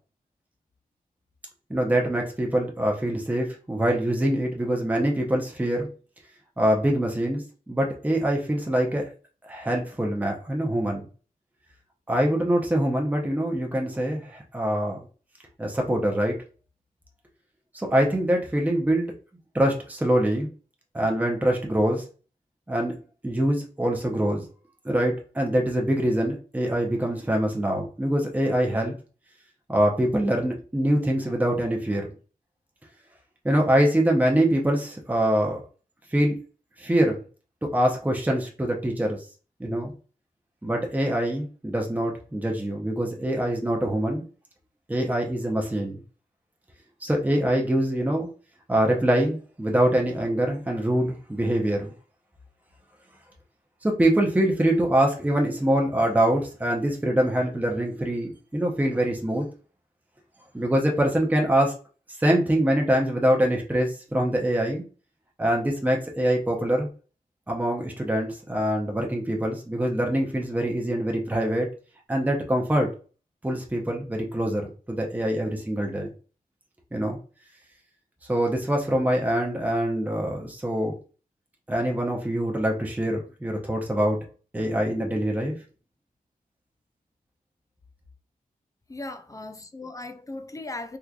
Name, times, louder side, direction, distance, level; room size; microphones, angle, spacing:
voice 1, 1.7-5.9 6.6-9.1 9.5-11.0 12.1-15.0 15.6-16.4 17.7-19.1 19.5-20.5 20.9-22.0 22.7-22.9 23.2-24.5 24.8-28.9 29.7-32.1 33.4-35.6 36.1-36.3 36.8-37.2 37.7-39.2 39.6-39.9 40.6-44.2 44.9-46.0 47.0-48.3 48.7-51.9 53.8-59.5 60.5-61.7 62.2-64.8 65.4-66.9 67.5-71.7 72.1-72.9 73.4-76.1 76.9-77.2 78.3-80.9 81.7-84.2 84.5-85.6, right 1 dB, 10° right, 0.7 m, -24 dB
voice 2, 88.9-91.0, left 2 dB, 20° left, 0.4 m, -37 dB
3.7 x 3.0 x 2.3 m
wide cardioid pair, 120°, 15 cm